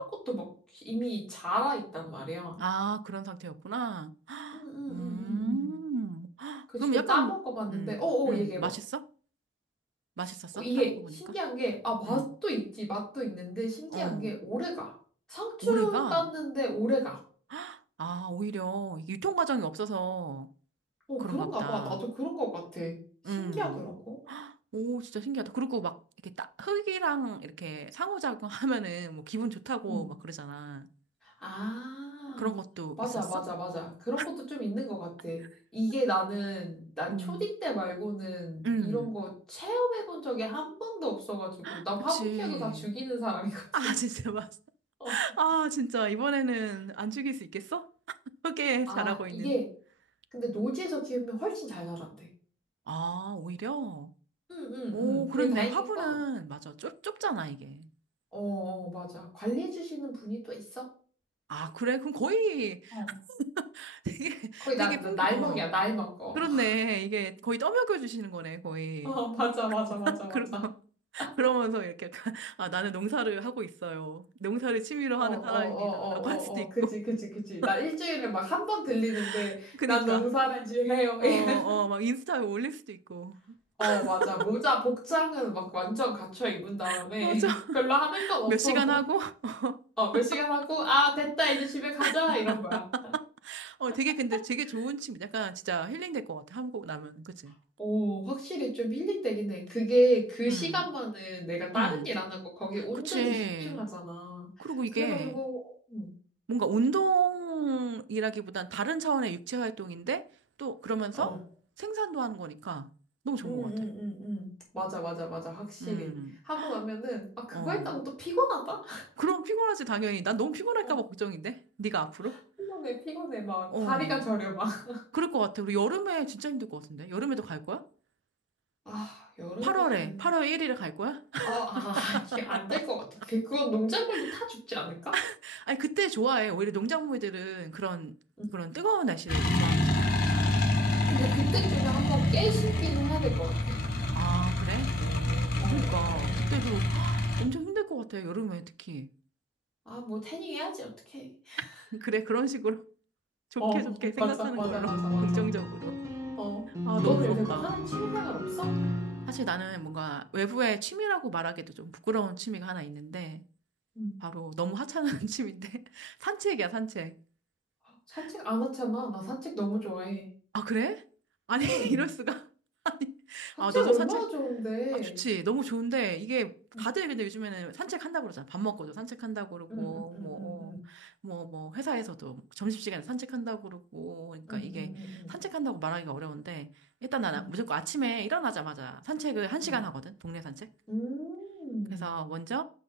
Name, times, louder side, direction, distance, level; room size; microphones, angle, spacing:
voice 1, 0.0-2.6 4.5-5.7 6.7-8.7 10.6-15.0 15.3-17.2 21.1-23.0 23.3-24.2 29.9-30.1 31.4-32.5 33.0-35.4 35.7-43.6 45.0-45.1 48.9-49.6 50.3-52.3 54.5-56.1 58.3-60.9 62.9-63.2 64.6-66.6 69.0-70.6 71.2-71.3 75.2-81.7 83.8-89.0 90.0-93.1 97.8-103.3 103.6-104.7 105.0-106.1 111.2-111.4 113.4-116.2 116.4-119.1 120.8-120.9 122.6-125.0 128.8-130.2 131.4-132.2 132.5-135.1 141.1-143.8 145.6-146.9 149.9-151.7 153.6-155.4 156.4-156.6 157.0-158.8 163.9-164.2 168.1-170.3 171.6-172.0 173.7-175.2 179.7-180.8 184.5-185.3 187.3-187.5 189.6-189.8 190.9-192.1, right 1 dB, 5° left, 3.3 m, -32 dB
voice 2, 2.6-7.3 7.7-9.0 10.2-11.1 12.1-12.3 13.9-14.4 15.6-16.2 17.5-20.5 21.2-22.0 23.2-23.8 24.3-26.0 26.4-30.9 32.4-33.4 37.1-37.5 38.6-39.1 41.6-41.8 42.1-42.9 43.7-44.5 45.1-47.9 48.4-49.5 52.9-54.1 54.9-57.9 61.5-65.7 66.3-69.1 70.1-70.7 71.1-76.9 77.6-77.7 79.1-79.5 79.8-80.3 81.2-83.4 83.8-84.5 86.8-87.6 88.1-89.8 90.1-90.2 91.5-91.6 92.0-97.5 100.5-100.9 101.7-102.1 102.9-103.9 104.6-105.4 106.5-110.3 110.6-111.4 111.8-112.9 113.2-113.7 115.8-116.8 117.5-118.0 119.2-122.4 123.7-124.3 125.1-127.8 129.6-132.8 134.1-134.4 135.1-138.1 138.5-140.2 144.1-149.1 151.9-152.8 153.5-154.9 155.2-156.0 156.9-157.8 159.3-163.4 164.2-167.2 168.1-168.3 170.5-171.0 171.5-172.5 172.8-174.2 175.2-176.5 176.8-186.7 187.0-190.7 191.9-192.6, right 5 dB, 85° right, 0.5 m, -32 dB
sound 1, 139.3-147.4, left 1 dB, 55° left, 1.5 m, -27 dB
sound 2, 154.6-160.0, left 1 dB, 15° right, 1.1 m, -33 dB
5.9 x 5.7 x 5.1 m
head